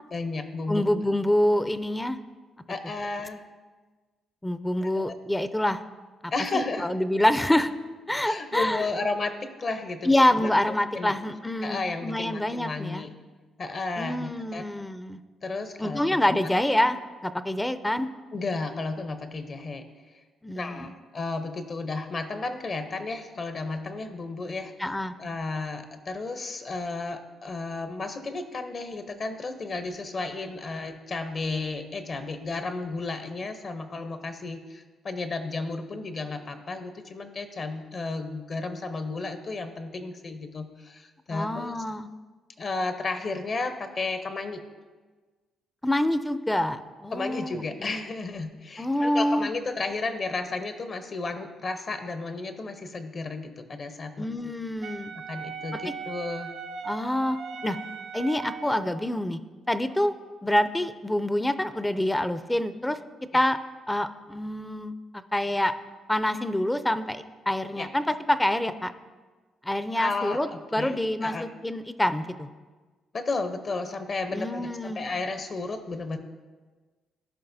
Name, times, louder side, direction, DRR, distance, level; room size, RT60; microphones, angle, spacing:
voice 1, 0.1-0.9 2.7-3.4 4.8-5.1 6.3-6.9 8.2-10.5 10.9-11.2 11.6-13.1 13.6-14.7 15.4-16.5 18.3-19.8 20.5-24.7 25.2-41.7 42.6-44.6 47.1-54.6 55.2-56.5 63.3-63.4 67.7-67.9 69.9-71.4 73.1-76.2, left 3 dB, 45° left, 8 dB, 0.7 m, -33 dB
voice 2, 0.7-2.2 4.4-5.8 6.5-7.7 8.1-8.9 10.0-13.0 14.0-15.2 15.8-17.0 17.2-18.1 20.4-20.9 24.8-25.1 41.3-42.1 45.8-47.9 48.8-49.5 54.2-55.1 56.8-57.4 57.6-57.8 58.1-59.4 59.7-60.1 60.4-63.0 63.3-63.6 63.9-64.9 65.3-65.7 66.1-68.9 69.6-72.5 74.3-75.0, left 1 dB, 10° left, 12 dB, 0.4 m, -26 dB
Wind instrument woodwind instrument, 54.8-59.0, right 6 dB, 75° right, 0.7 m, -39 dB
15.0 x 5.3 x 2.6 m, 1.3 s
cardioid pair, 90°, 0 cm